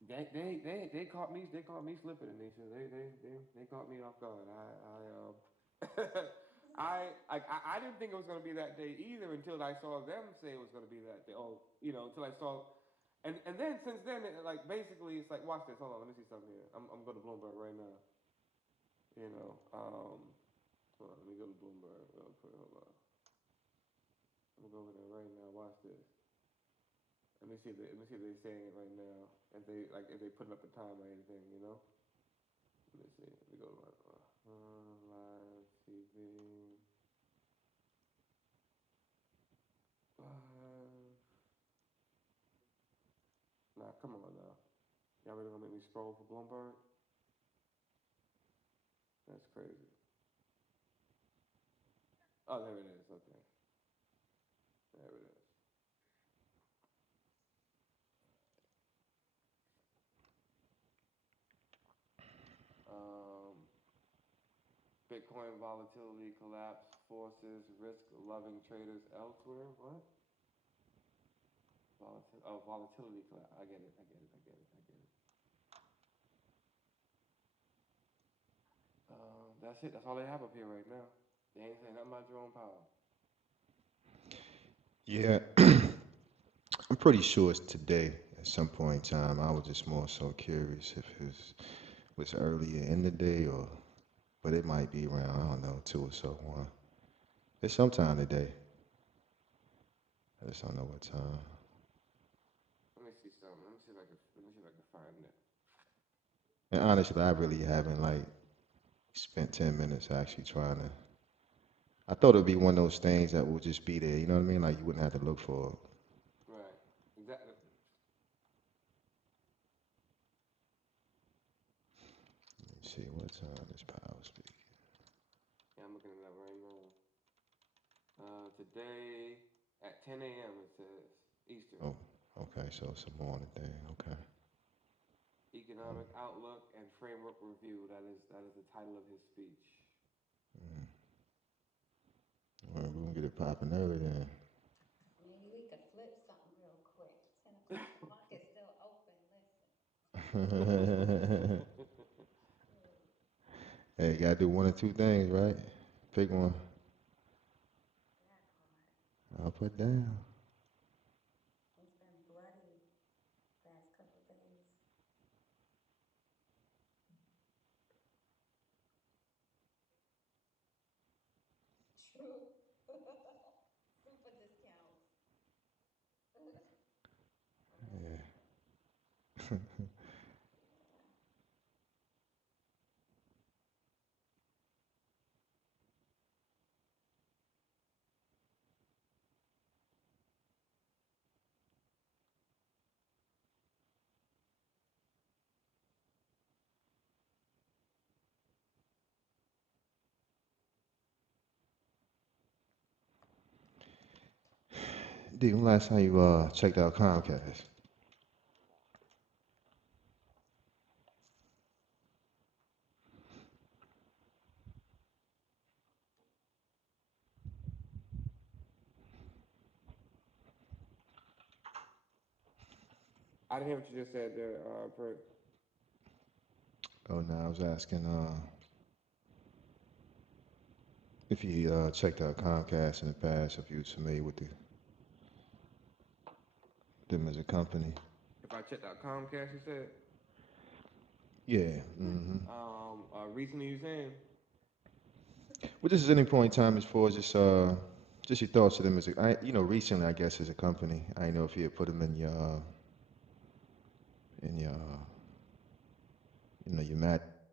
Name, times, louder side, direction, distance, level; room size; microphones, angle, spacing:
voice 1, 0.0-5.4 5.8-11.6 11.8-12.7 13.2-18.0 19.2-20.3 21.0-22.9 24.6-26.0 27.4-31.8 32.9-36.8 40.2-41.2 43.8-44.6 45.3-46.8 49.3-49.9 52.5-53.4 54.9-55.3 62.9-63.7 65.1-70.0 72.0-75.0 79.1-81.1 81.5-82.8 103.0-105.3 105.7-105.8 116.5-116.8 117.2-117.6 125.8-126.9 128.2-129.4 129.8-131.9 135.5-139.9 147.7-147.9 150.6-152.1 152.4-152.6 223.5-225.2 238.4-239.9 242.0-242.2 242.5-244.2 245.5-245.6, right 2 dB, 10° right, 1.0 m, -49 dB
voice 2, 6.6-7.1 144.7-149.7 150.2-150.3 152.4-153.1 158.2-158.9 161.8-162.8 163.6-164.6 167.1-167.3 172.0-172.5 172.9-173.5 174.1-174.9 176.3-176.7 177.7-178.4 180.5-181.2 204.4-204.6, equal, 20° left, 6.8 m, -61 dB
voice 3, 62.2-62.6 75.7-75.8 84.2-84.7 85.1-86.0 86.7-93.8 94.4-96.7 97.6-98.6 100.4-101.6 106.7-108.3 109.1-111.0 112.2-115.8 122.0-122.1 122.8-124.0 124.2-124.3 131.8-132.0 132.4-134.2 135.9-136.0 140.6-140.9 142.7-144.4 150.1-151.6 153.5-155.9 156.1-156.7 159.3-160.2 177.9-178.2 179.4-180.3 203.8-204.2 204.7-207.7 213.3-213.4 221.6-221.9 222.7-222.8 227.1-228.5 231.3-234.6 236.3-236.4 237.1-238.1 238.5-238.6 240.6-240.8 241.5-242.5 245.6-247.9 248.2-252.7 254.4-255.3 256.7-257.2, right 8 dB, 40° right, 0.5 m, -32 dB
17.5 x 14.0 x 4.3 m
supercardioid pair, 60°, 16 cm